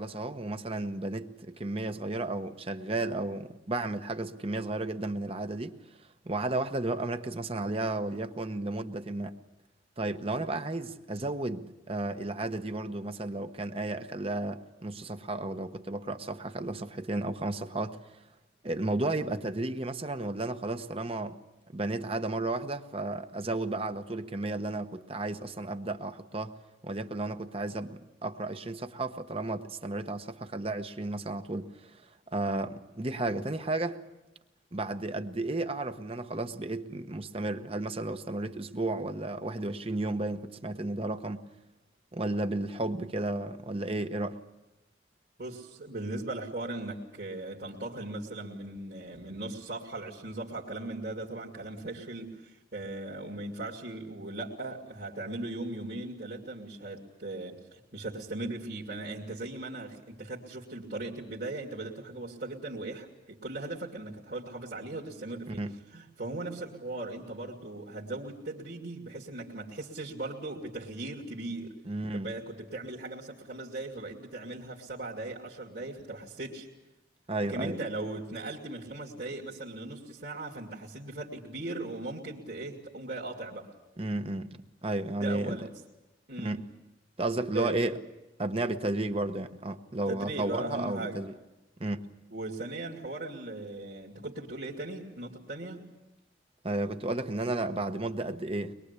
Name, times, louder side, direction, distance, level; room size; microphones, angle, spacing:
voice 1, 0.0-5.7 6.2-9.3 10.0-18.0 18.6-21.4 21.7-26.5 26.8-32.0 32.3-34.0 34.7-41.4 42.1-44.4 65.5-65.7 71.9-72.3 77.3-77.8 84.0-85.6 86.4-86.7 87.2-88.0 88.4-91.3 91.8-92.1 96.6-98.7, right 2 dB, 30° right, 1.0 m, -33 dB
voice 2, 45.4-65.6 65.9-71.7 72.1-76.7 77.5-83.7 85.2-85.7 86.3-86.6 87.5-88.0 90.1-91.2 92.3-95.9, right 2 dB, 55° right, 2.6 m, -38 dB
23.5 x 22.0 x 8.3 m
head